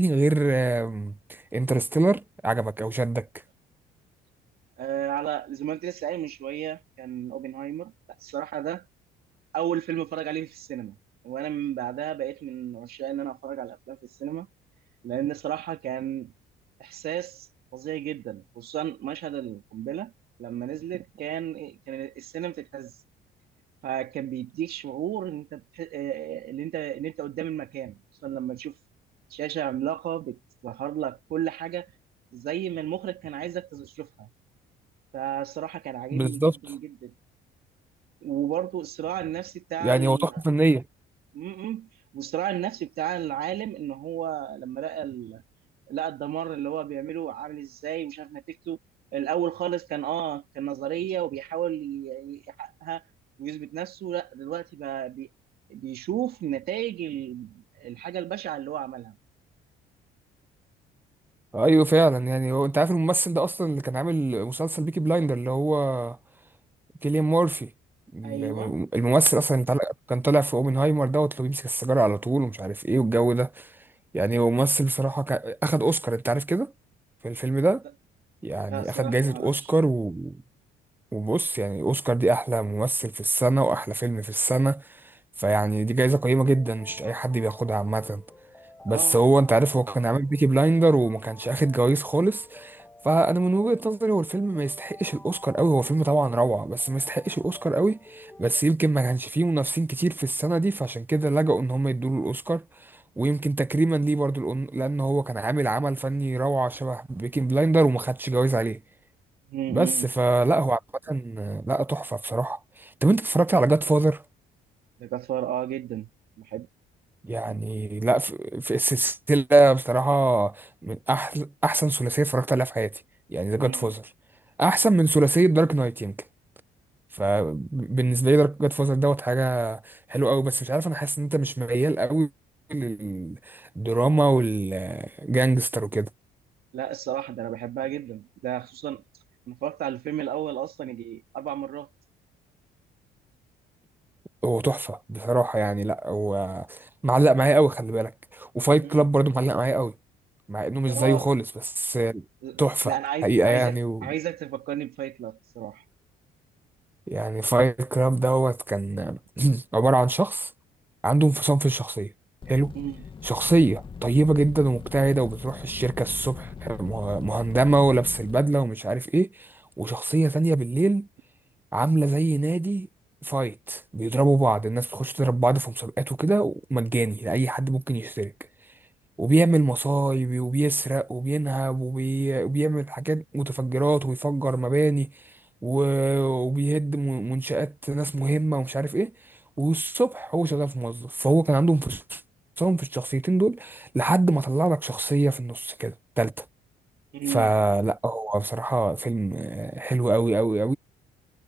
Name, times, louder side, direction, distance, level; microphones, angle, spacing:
voice 1, 0.0-3.3 36.1-36.6 39.8-40.8 61.5-66.2 67.0-67.7 68.1-73.7 74.1-76.7 77.2-77.8 78.4-80.3 81.1-85.0 85.4-88.2 88.8-108.8 109.7-110.8 111.1-114.2 117.2-123.0 123.3-124.1 124.6-126.2 127.1-132.3 132.7-136.1 144.4-149.9 150.5-152.2 152.6-152.9 153.2-154.1 157.1-160.5 161.0-162.1 162.5-162.7 163.2-171.1 171.7-172.9 173.2-178.3 179.2-185.1 185.6-189.1 189.6-192.2 192.6-196.4 197.3-200.8, right 2 dB, 10° right, 0.5 m, -24 dB
voice 2, 4.8-7.9 8.2-8.9 9.5-11.0 11.2-14.5 15.0-16.3 16.8-17.5 17.7-20.1 20.4-22.9 23.8-28.8 29.3-31.9 32.3-34.3 35.1-37.1 38.2-40.4 41.3-41.9 42.1-45.4 45.9-48.8 49.1-53.0 53.4-55.3 55.7-59.2 68.2-68.8 78.7-79.7 88.8-89.2 109.5-110.1 115.0-116.1 116.4-116.7 117.5-117.6 123.6-123.9 136.7-139.0 139.5-141.9 148.8-149.0 150.9-151.3 152.4-152.6 152.8-153.8 154.0-155.8 162.7-163.0 197.1-197.5, right 11 dB, 65° right, 2.4 m, -32 dB
sound 1, 86.1-98.6, left 1 dB, 10° left, 1.6 m, -49 dB
sound 2, 162.4-168.4, left 5 dB, 30° left, 1.6 m, -40 dB
cardioid pair, 110°, 17 cm